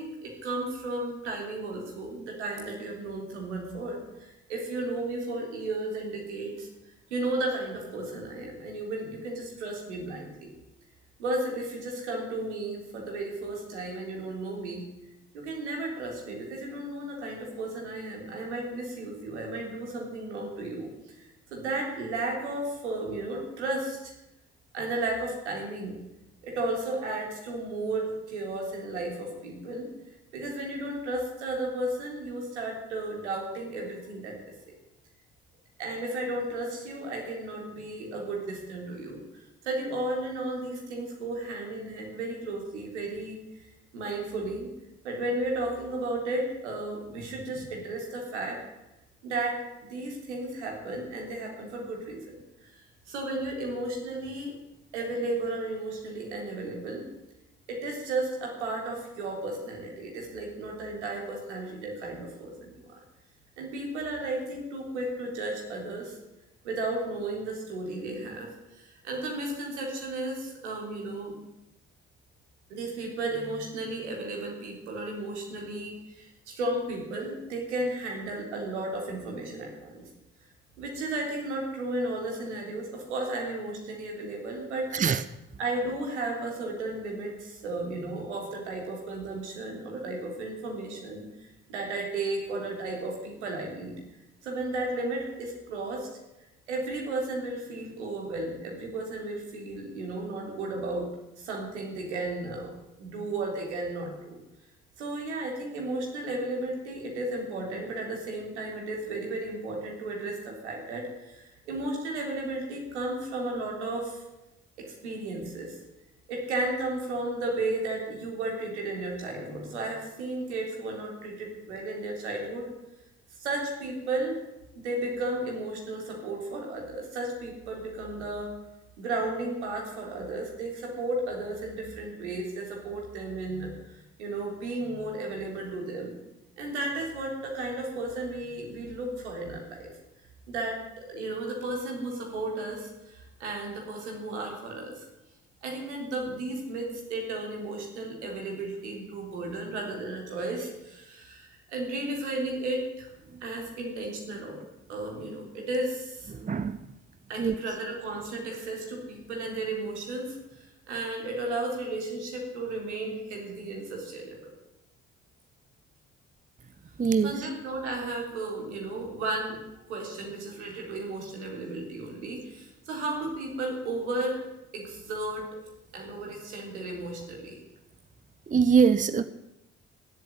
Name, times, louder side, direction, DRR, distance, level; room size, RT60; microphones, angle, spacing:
voice 1, 0.0-6.7 7.1-10.5 11.2-14.8 15.3-21.2 21.5-24.1 24.7-26.0 26.4-29.9 30.3-34.4 35.8-39.2 39.6-43.4 43.9-44.7 45.0-48.6 49.2-52.4 52.6-52.8 53.1-54.5 54.9-57.0 57.7-63.0 63.6-66.2 66.6-68.5 68.8-71.3 72.7-80.0 80.8-84.9 85.6-94.0 94.4-96.1 96.7-101.1 101.4-102.7 103.0-104.4 105.0-114.2 114.8-115.8 116.3-122.7 123.4-124.4 124.7-128.5 129.0-136.1 136.6-139.9 140.5-145.0 145.6-153.1 153.4-154.6 154.9-156.3 157.3-164.4 167.2-169.6 169.9-174.4 174.7-175.5 175.9-177.6, right 2 dB, 80° right, 0 dB, 3.9 m, -34 dB
voice 2, 84.9-85.2 153.3-153.4 156.3-156.9 157.4-157.5 167.0-167.5 178.5-179.2, right 6 dB, 25° right, 14 dB, 0.8 m, -23 dB
16.0 x 8.6 x 9.9 m, 0.94 s
figure-of-eight pair, 45°, 34 cm